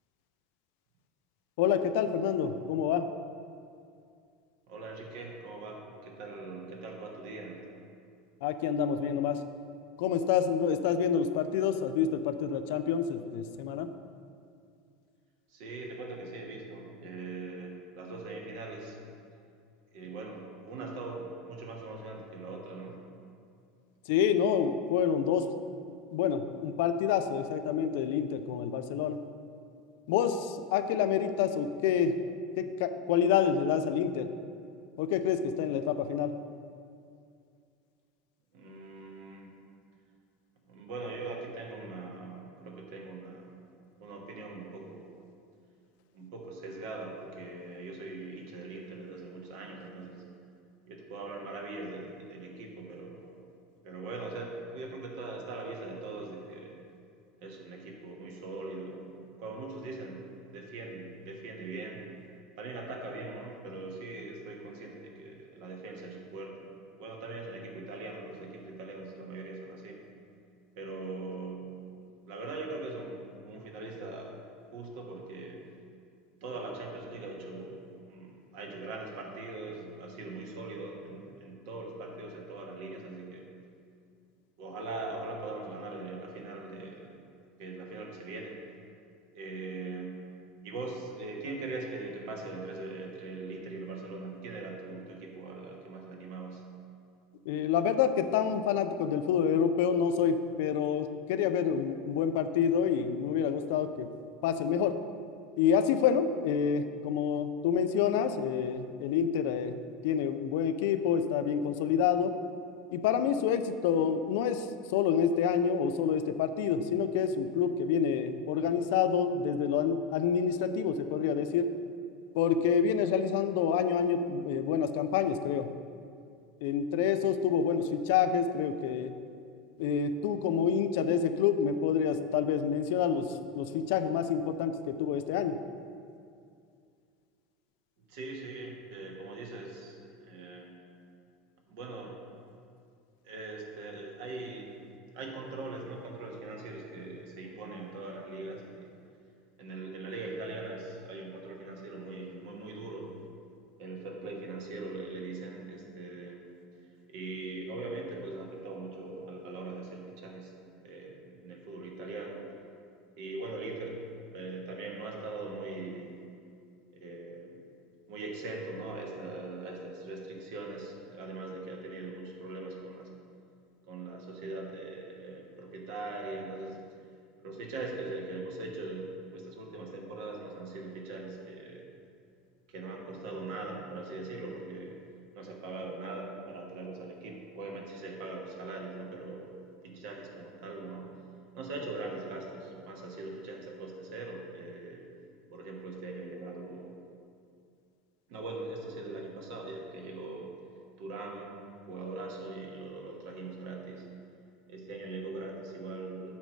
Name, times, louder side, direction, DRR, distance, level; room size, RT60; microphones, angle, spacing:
voice 1, 1.6-3.1 8.4-9.4 10.0-13.9 24.1-25.5 26.1-29.2 30.1-32.2 32.6-34.3 35.0-36.3 97.5-104.1 104.4-105.0 105.6-109.8 110.0-112.4 112.9-121.7 122.3-125.7 126.6-129.1 129.8-135.6, left 7 dB, 65° left, 10 dB, 0.4 m, -28 dB
voice 2, 4.7-7.7 15.5-19.0 19.9-23.0 38.5-39.5 40.7-43.5 44.0-45.3 46.1-50.2 50.9-53.4 53.8-56.7 57.4-62.0 62.6-66.7 67.0-70.0 70.8-71.7 71.9-74.4 74.7-75.6 76.4-83.4 84.6-87.2 87.6-88.6 89.3-90.3 90.6-96.6 138.1-140.7 141.7-142.1 143.2-144.7 145.1-148.9 149.6-153.1 153.8-156.5 157.1-162.4 163.2-164.0 164.3-166.1 166.9-167.7 168.1-173.1 173.9-176.8 177.4-181.9 182.7-185.0 185.3-191.1 191.5-195.1 195.5-197.0 198.3-200.5 201.0-201.5 201.9-204.1 204.7-206.4, right 3 dB, 65° right, 0 dB, 1.2 m, -41 dB
8.3 x 3.1 x 6.3 m, 2.3 s
hypercardioid pair, 80°, 0 cm